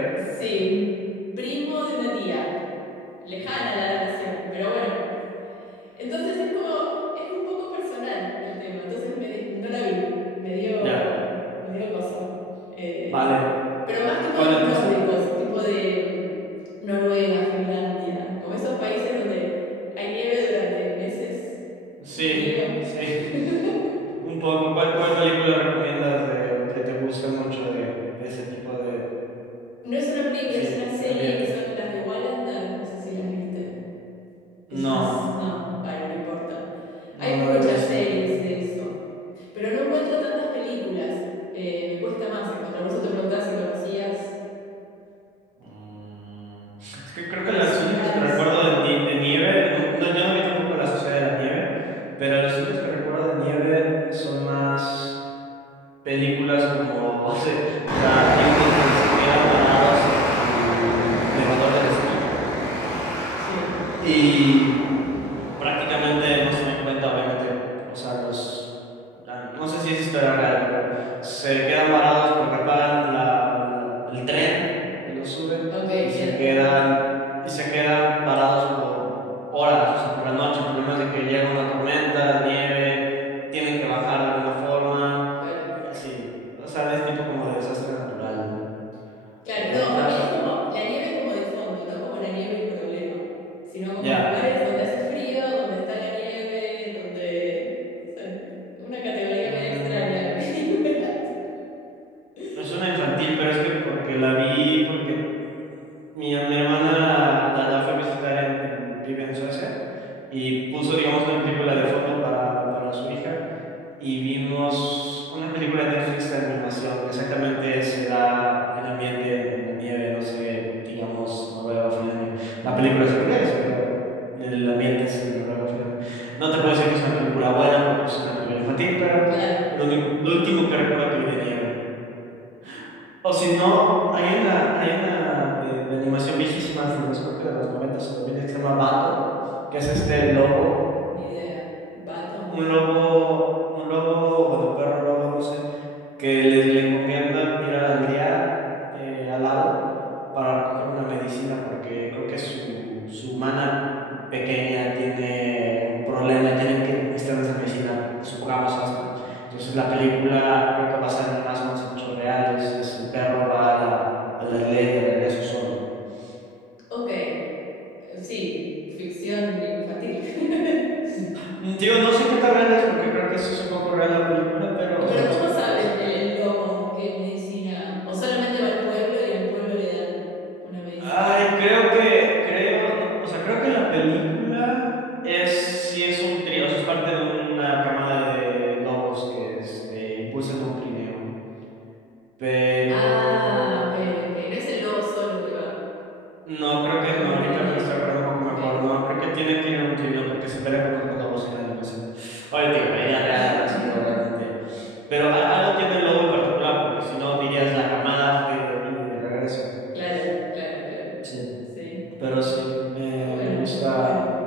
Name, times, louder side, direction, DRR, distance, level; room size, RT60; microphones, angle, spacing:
voice 1, 0.2-0.9 1.4-2.5 3.2-4.9 6.0-10.0 10.3-11.4 11.6-12.2 12.8-13.3 13.9-16.3 16.8-19.5 20.0-21.4 22.1-22.7 23.0-23.9 29.8-33.7 34.7-35.1 35.3-36.6 37.2-38.9 39.4-41.1 41.5-44.2 47.4-48.3 63.4-63.7 75.7-76.6 85.4-85.7 89.4-93.2 93.7-97.7 98.2-98.5 98.8-101.3 102.4-102.8 111.7-111.9 122.7-122.9 129.3-129.7 130.2-130.5 141.1-141.7 141.9-142.7 166.9-167.4 168.0-168.6 168.9-170.8 171.1-171.2 175.0-180.2 180.6-181.3 192.9-195.7 197.1-197.9 198.4-198.8 203.3-204.2 209.9-211.1 211.8-212.0 212.4-212.6 213.2-214.3, left 1 dB, 75° left, -6 dB, 0.7 m, -26 dB
voice 2, 13.1-13.4 14.4-14.6 22.0-22.5 22.9-23.1 24.2-27.9 28.2-29.0 30.6-30.7 31.0-31.5 34.7-35.1 37.1-38.0 45.6-51.6 52.2-55.1 56.0-62.2 64.0-64.7 65.6-67.5 67.9-68.7 69.3-74.7 75.0-75.6 76.0-76.9 77.4-79.2 79.5-83.0 83.5-85.2 85.9-88.5 89.7-90.1 94.0-94.3 99.4-100.1 102.6-105.2 106.1-109.7 110.3-113.4 114.0-123.9 124.3-129.3 129.7-131.7 132.6-132.8 133.2-139.2 139.7-140.7 142.5-143.4 143.7-145.8 146.2-148.4 148.9-149.7 150.3-153.7 154.1-158.0 158.2-164.0 164.4-165.8 166.2-166.3 171.2-175.3 181.0-184.9 185.2-191.2 192.4-193.7 196.5-209.7 211.2-211.5 212.2-214.2, right 1 dB, 70° right, -4 dB, 0.5 m, -22 dB
sound 1, 57.9-66.5, equal, 20° left, 0.6 m, -24 dB
2.3 x 2.1 x 2.7 m, 2.6 s
cardioid pair, 155°, 13 cm